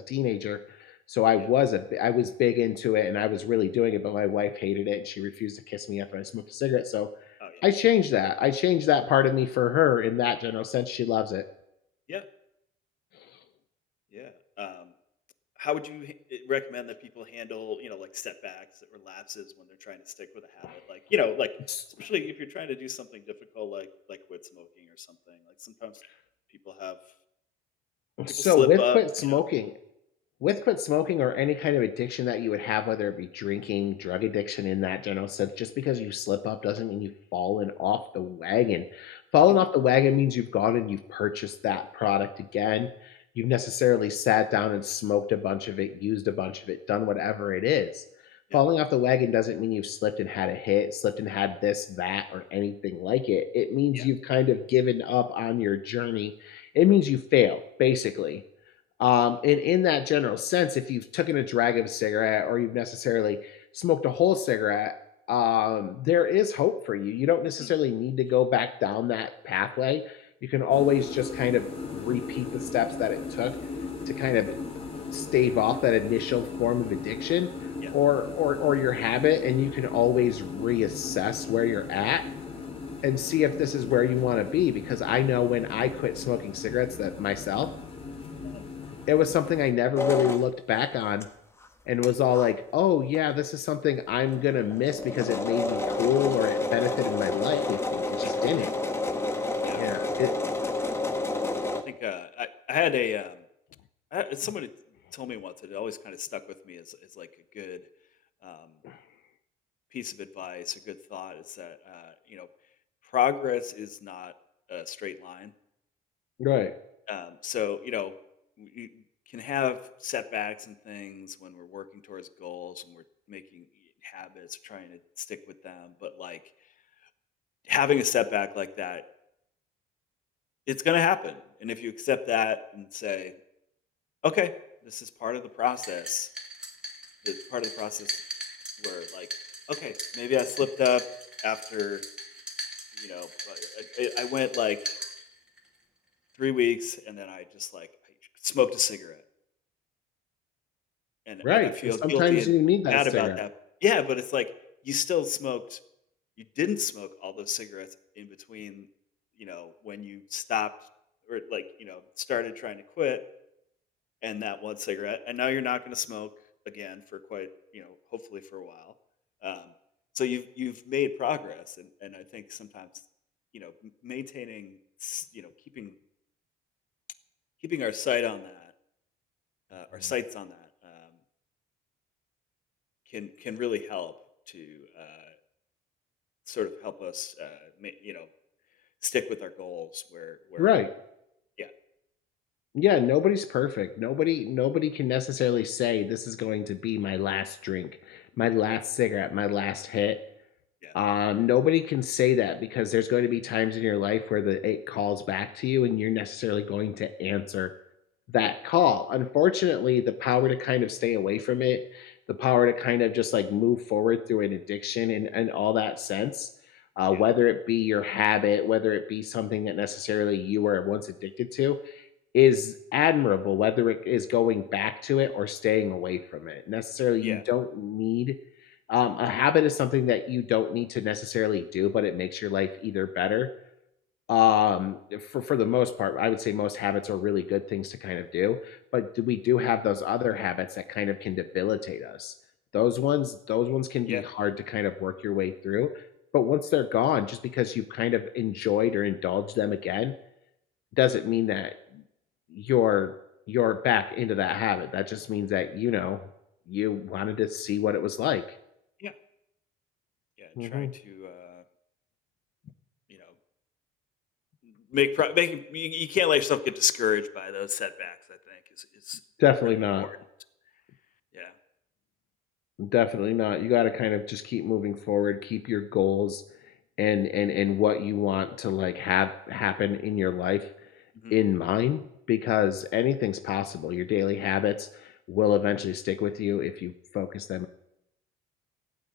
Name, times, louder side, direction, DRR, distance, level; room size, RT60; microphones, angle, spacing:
voice 1, 0.0-7.1 7.6-11.4 20.6-20.8 21.7-22.1 28.2-29.7 30.4-48.0 48.5-58.4 59.0-64.9 65.3-71.7 71.9-73.6 74.1-74.6 75.1-82.2 83.0-87.7 89.1-91.3 91.9-98.7 99.7-100.3 108.8-109.0 116.4-116.7 151.4-153.4 190.6-190.9 192.7-200.2 200.9-207.7 208.3-216.5 217.0-222.0 222.3-228.4 228.9-233.5 234.3-242.3 242.7-246.0 246.3-250.1 251.0-251.7 252.5-253.1 253.5-256.2 256.7-258.4 260.6-260.9 269.4-270.1 272.8-276.4 277.0-280.7 281.3-282.0 282.3-287.7, left 12 dB, 70° left, 11 dB, 0.8 m, -26 dB
voice 2, 14.6-14.9 15.6-18.6 18.9-19.4 19.9-20.3 20.6-21.5 22.0-23.2 23.5-24.7 25.0-25.4 25.6-25.9 26.7-27.0 28.4-29.0 29.3-29.4 48.5-48.6 53.9-54.1 77.8-77.9 88.4-88.6 98.2-98.7 99.6-100.0 101.9-103.4 104.1-104.7 105.1-107.3 107.5-107.8 108.4-108.7 109.9-112.5 113.1-114.3 114.7-115.5 117.1-118.1 118.6-118.9 119.3-119.8 120.0-123.0 123.3-123.6 124.0-125.4 125.6-126.4 127.7-129.0 130.7-133.3 134.2-134.5 134.8-136.3 137.2-138.2 138.8-139.3 139.7-141.0 141.4-142.0 143.0-145.0 146.4-147.9 148.4-149.2 151.3-152.5 152.9-153.5 153.8-154.5 154.8-155.8 156.6-157.9 158.2-158.9 159.4-160.7 161.3-163.2 164.2-166.3 166.7-167.0 167.3-167.5 167.7-167.9 168.3-168.9 169.4-169.7 170.1-172.9 173.5-173.7 174.0-175.5 175.8-175.9 177.6-178.7 179.7-180.6 180.8-181.1 183.1-184.1 184.5-185.3 186.5-188.3 189.0-190.7 191.6-191.7 200.8-200.9 217.1-217.2 227.2-227.4 244.1-244.2 259.0-259.1 260.4-261.6 264.9-268.2 268.5-269.2 270.0-270.2 271.3-271.5 281.2-281.4, left 9 dB, 50° left, 15 dB, 1.0 m, -31 dB
sound 1, 70.7-89.7, left 4 dB, 35° left, 3.2 m, -37 dB
sound 2, 90.0-90.5 91.2-91.3 91.6-91.7 92.0-92.1 92.3-92.5 93.1-93.2 93.5-93.6 93.9-94.0 94.3-101.8, left 2 dB, 15° left, 1.6 m, -29 dB
sound 3, 135.7-145.7, equal, 5° right, 3.1 m, -39 dB
15.5 x 9.0 x 9.4 m, 0.79 s
cardioid pair, 110°, 17 cm